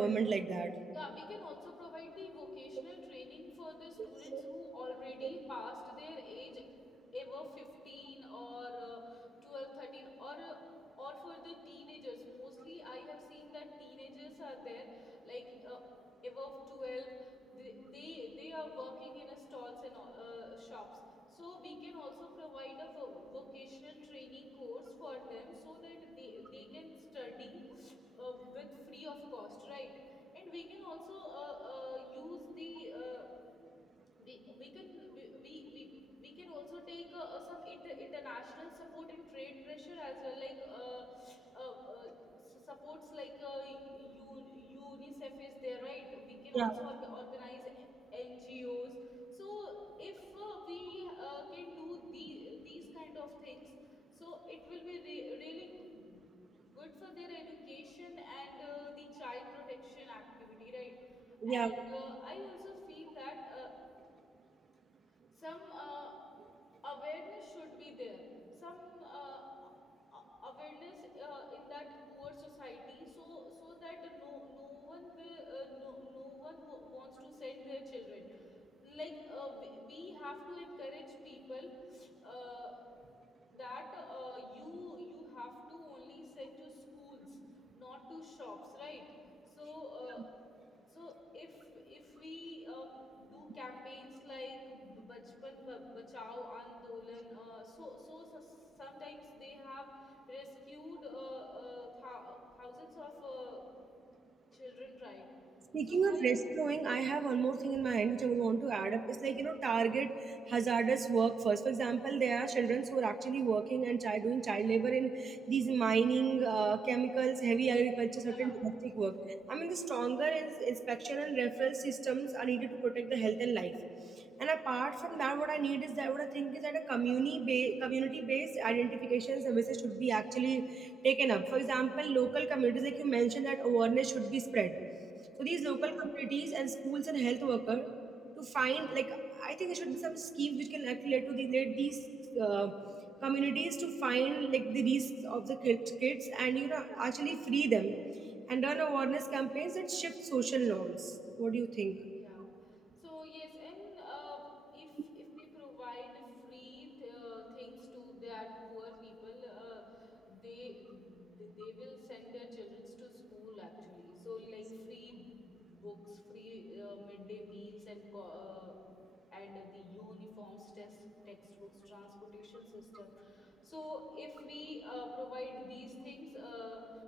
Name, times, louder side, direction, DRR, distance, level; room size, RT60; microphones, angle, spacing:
voice 1, 0.0-0.7 4.3-4.4 5.2-5.3 46.5-46.8 61.4-61.7 105.7-119.1 119.5-123.7 124.4-134.8 135.4-137.9 138.4-142.0 142.3-142.7 143.2-147.9 148.5-152.0, right 5 dB, 40° right, 5 dB, 2.0 m, -33 dB
voice 2, 0.9-6.7 7.1-10.6 11.0-15.8 16.2-21.0 21.3-33.3 34.2-42.1 42.4-47.8 48.1-53.7 54.1-56.2 56.7-60.9 61.5-63.7 65.4-66.2 66.8-68.3 68.6-69.7 70.1-82.8 83.5-87.4 87.7-89.1 89.5-90.3 90.9-103.7 104.5-105.3 105.8-106.3 118.2-118.6 135.7-136.0 152.1-152.7 153.0-168.8 169.3-177.0, left 2 dB, 35° left, 2 dB, 5.9 m, -48 dB
29.0 x 28.5 x 5.4 m, 2.5 s
cardioid pair, 90°, 0 cm